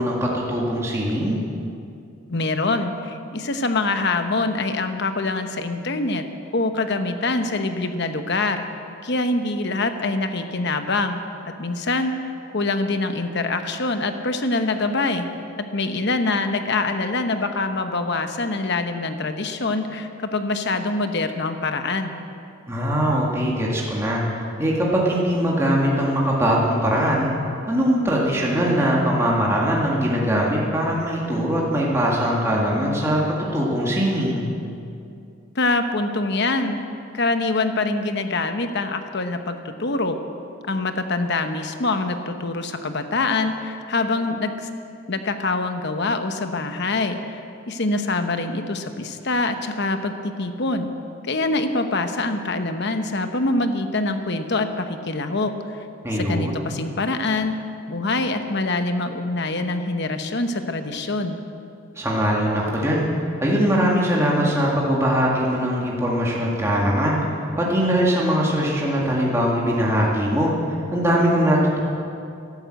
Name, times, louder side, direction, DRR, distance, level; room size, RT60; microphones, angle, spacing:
voice 1, 0.0-1.4 22.7-27.3 27.7-34.5 56.0-56.7 62.0-63.1 63.4-67.2 67.6-70.5 70.9-71.8, equal, 15° right, -4 dB, 2.0 m, -21 dB
voice 2, 2.3-6.2 6.5-8.7 9.0-15.3 15.7-22.2 35.5-36.8 37.1-40.2 40.7-44.7 45.1-50.9 51.3-55.5 56.1-57.6 57.9-61.4, left 2 dB, 55° left, 7 dB, 1.0 m, -24 dB
13.5 x 12.5 x 7.8 m, 2.6 s
head